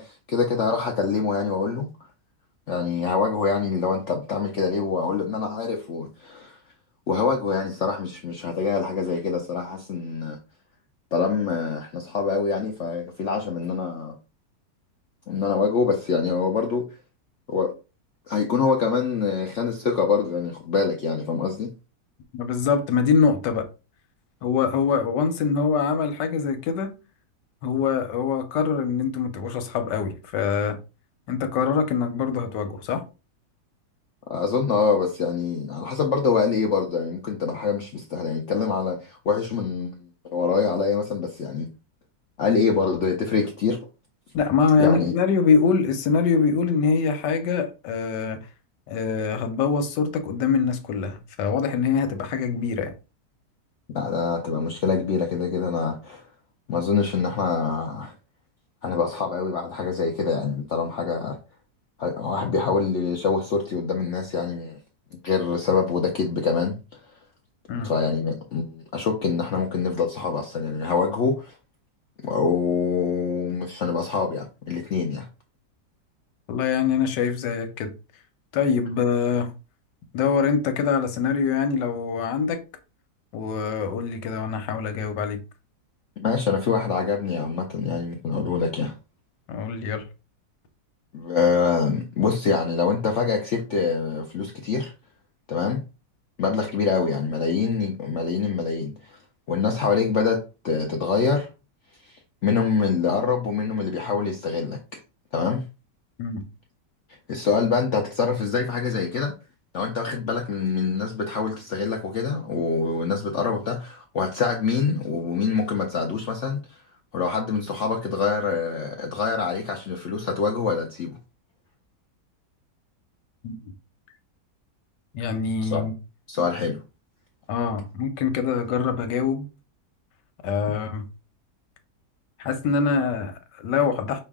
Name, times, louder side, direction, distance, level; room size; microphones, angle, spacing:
voice 1, 0.0-1.9 2.7-6.6 7.1-10.4 11.1-14.1 15.3-16.9 17.5-17.7 18.3-21.7 34.3-41.7 42.4-43.8 44.8-45.2 53.9-56.2 56.7-58.1 58.8-61.4 62.0-64.8 65.1-66.8 67.8-71.5 72.2-75.3 86.2-88.9 91.1-94.9 95.5-95.8 96.4-99.2 99.5-101.5 102.1-102.2 102.4-105.0 105.3-105.6 107.3-109.3 109.7-116.8 117.1-121.2 125.7-125.8 126.3-126.8, left 5 dB, 60° left, 0.8 m, -25 dB
voice 2, 22.3-23.7 24.4-26.9 27.6-30.8 31.3-33.0 44.3-48.4 48.9-52.9 67.7-67.9 76.5-77.9 78.5-79.5 80.1-82.6 83.3-85.4 89.5-90.1 106.2-106.5 123.4-123.6 125.1-125.9 127.5-129.5 130.4-131.1 132.4-134.2, left 6 dB, 85° left, 1.4 m, -24 dB
5.6 x 2.5 x 3.5 m
omnidirectional pair, 1.8 m